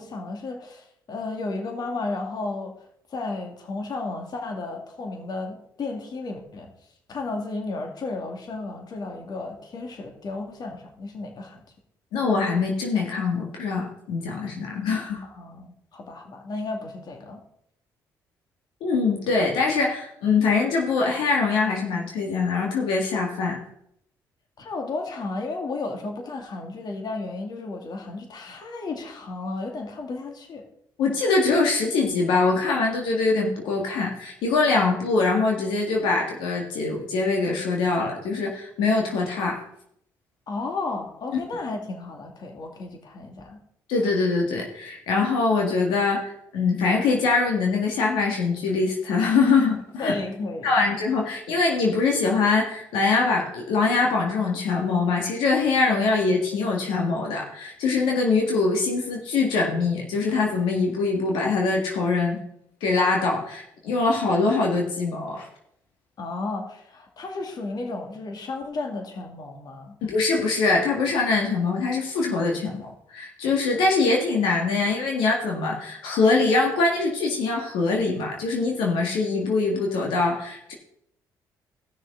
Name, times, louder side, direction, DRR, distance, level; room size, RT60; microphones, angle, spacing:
voice 1, 0.0-2.7 3.1-6.7 7.1-11.6 15.2-17.4 24.6-30.6 40.5-43.6 50.0-50.8 66.2-70.0, left 3 dB, 55° left, 3 dB, 2.1 m, -33 dB
voice 2, 12.1-15.2 18.8-23.6 31.0-39.6 43.9-50.1 50.6-62.4 62.8-65.5 70.0-80.7, left 4 dB, 85° left, 0 dB, 2.0 m, -23 dB
16.5 x 6.3 x 3.9 m, 0.72 s
supercardioid pair, 60°, 8 cm